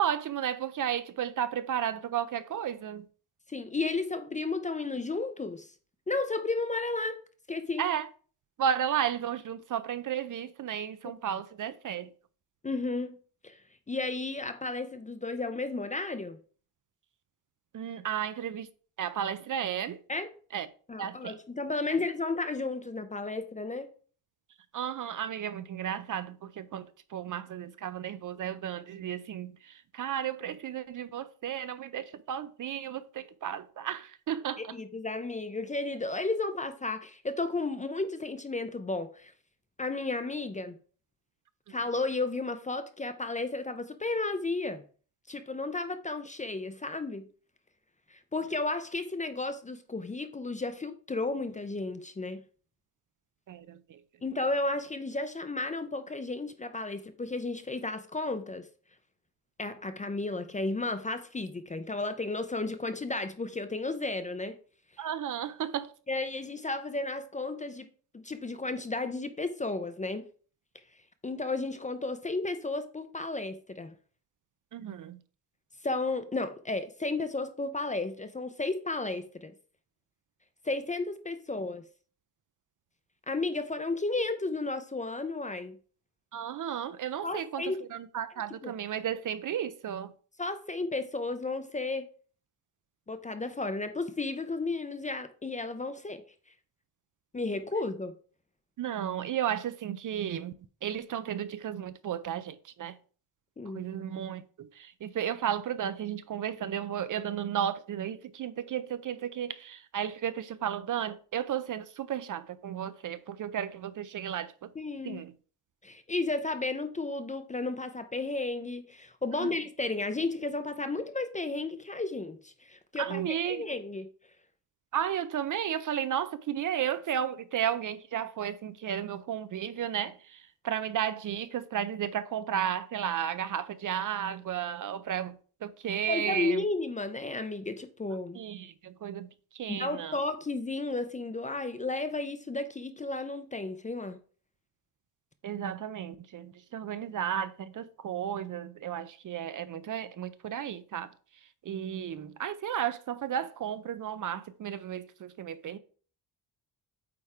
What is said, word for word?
ótimo, né? Porque aí, tipo, ele tá preparado pra qualquer coisa. Sim. E ele e seu primo estão indo juntos? Não, seu primo mora lá. Esqueci. É. Bora lá, eles vão juntos só pra entrevista, né? Em São Paulo, se der certo. Uhum. E aí, a palestra dos dois é o mesmo horário? Hum, a entrevista... A palestra é... É? É. Ah, é assim. Então, pelo menos eles vão estar juntos na palestra, né? Aham, uhum, amiga, é muito engraçado, porque quando, tipo, o Marcos às vezes ficava nervoso, aí o Dan dizia assim, cara, eu preciso de você, não me deixa sozinho, você tem que passar. Queridos amigos, querido, eles vão passar. Eu tô com muito sentimento bom. A minha amiga falou e eu vi uma foto que a palestra tava super vazia. Tipo, não tava tão cheia, sabe? Porque eu acho que esse negócio dos currículos já filtrou muita gente, né? Era, amiga. Então eu acho que eles já chamaram pouca gente pra palestra, porque a gente fez as contas. A Camila, que é a irmã, faz física, então ela tem noção de quantidade, porque eu tenho zero, né? Aham. Uhum. E aí a gente tava fazendo as contas de tipo de quantidade de pessoas, né? Então a gente contou cem pessoas por palestra. Uhum. São, não, é, cem pessoas por palestra, são seis palestras. seiscentas pessoas. Amiga, foram quinhentos no nosso ano, uai. Aham, eu não Só sei quantas cem... foram no passado também, mas é sempre isso. Só cem pessoas vão ser botadas fora. Não é possível que os meninos e, a... e ela vão ser. Me recuso? Não, e eu acho assim que eles estão tendo dicas muito boas da gente, né? Coisas muito. Isso eu falo pro Dan, assim, a gente conversando, eu, vou, eu dando notas, dizendo isso aqui, isso aqui, isso aqui, isso aqui. Aí ele fica triste, eu falo, Dan, eu tô sendo super chata com você, porque eu quero que você chegue lá, tipo assim. Sim. E já sabendo tudo, pra não passar perrengue. O bom hum. deles terem a gente é que eles vão passar muito mais perrengue que a gente. Porque eu passei perrengue. Ah, eu também. Eu falei, nossa, eu queria eu ter, ter alguém que já foi, assim, que era meu convívio, né? Pra me dar dicas, pra dizer pra comprar, sei lá, a garrafa de água, ou pra o quê. Coisa mínima, né, amiga? Tipo, Amiga, coisa pequena. Dá um toquezinho, assim, do, ai, leva isso daqui que lá não tem, sei lá. Exatamente. De se organizar, certas coisas, eu acho que é, é, muito, é muito por aí, tá? E, ai, sei lá, eu acho que só fazer as compras no Walmart, a primeira vez que eu fui, fiquei meio perdida.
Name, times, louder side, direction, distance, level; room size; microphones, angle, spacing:
voice 1, 0.0-3.1 7.8-8.1 8.6-12.1 17.7-18.7 19.0-20.0 20.5-20.7 21.0-21.4 24.7-34.7 53.5-54.0 65.0-65.9 74.7-75.2 86.3-90.1 98.8-100.5 100.8-103.0 103.7-114.7 115.0-115.3 119.4-119.5 123.0-123.6 124.9-136.6 138.3-140.2 145.4-151.1 151.6-155.8, right 9 dB, 50° right, 0.4 m, -33 dB
voice 2, 3.5-5.7 6.1-7.2 7.5-7.9 12.6-13.1 13.4-13.6 13.9-16.4 20.1-20.3 20.9-23.9 34.7-39.3 39.8-40.7 41.7-44.8 45.3-47.3 48.1-52.4 54.2-58.7 59.6-64.5 66.1-67.9 68.1-70.2 71.2-73.9 75.8-79.5 80.6-81.8 83.3-85.8 87.2-87.8 88.6-88.7 90.4-92.1 93.1-96.2 97.3-98.1 103.6-103.8 114.8-115.2 115.8-124.1 136.1-138.4 139.7-144.2, left 3 dB, 20° left, 0.4 m, -33 dB
8.6 x 3.4 x 4.7 m
wide cardioid pair, 170°, 41 cm